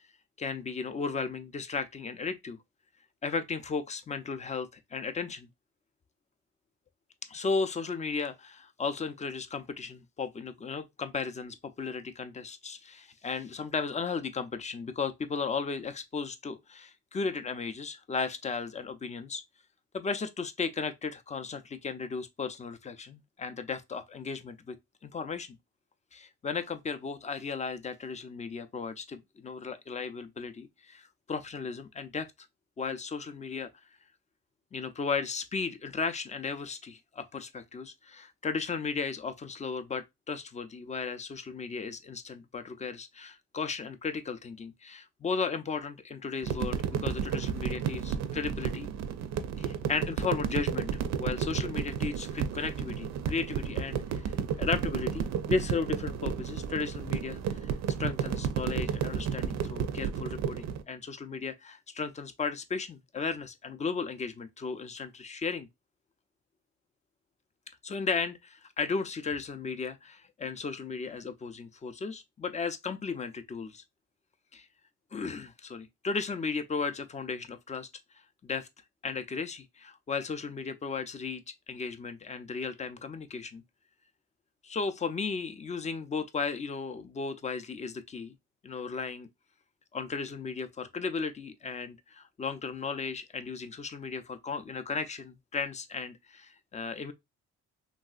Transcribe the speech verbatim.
can be, you know, overwhelming, distracting, and addictive, affecting folks' mental health and attention. So social media also encourages competition, pop, you know, you know, comparisons, popularity contests, and sometimes unhealthy competition because people are always exposed to curated images, lifestyles, and opinions. The pressure to stay connected constantly can reduce personal reflection and the depth of engagement with information. When I compare both, I realize that traditional media provides sti- you know, reli- reliability, professionalism, and depth, while social media, you know, provides speed, interaction, and diversity of perspectives. Traditional media is often slower but trustworthy, whereas social media is instant but requires caution and critical thinking. Both are important in today's world because the traditional media needs credibility and informed judgment, while social media teaches connectivity, creativity, and adaptability. They serve different purposes. Traditional media strengthens knowledge and understanding through careful reporting, and social media strengthens participation, awareness, and global engagement through instant sharing. So, in the end, I don't see traditional media and social media as opposing forces, but as complementary tools. Sorry, traditional media provides a foundation of trust, depth, and accuracy, while social media provides reach, engagement, and real-time communication. So, for me, using both, wi- you know, both wisely is the key. You know, relying on traditional media for credibility and long-term knowledge, and using social media for con- you know connection, trends, and uh,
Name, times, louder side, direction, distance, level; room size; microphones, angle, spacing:
voice 1, 0.4-2.6 3.2-5.5 7.3-19.4 19.9-24.8 25.0-25.5 26.1-32.3 32.8-33.7 34.7-48.9 49.6-54.3 54.6-57.7 58.0-65.7 67.8-73.8 74.5-74.7 75.1-77.9 78.4-78.7 79.0-81.4 81.7-83.6 84.6-88.3 88.6-89.3 89.9-97.1, left 5 dB, 25° left, 0.4 m, -35 dB
sound 1, 46.4-60.8, right 7 dB, 65° right, 0.5 m, -32 dB
3.1 x 2.6 x 2.3 m
cardioid pair, 90°, 30 cm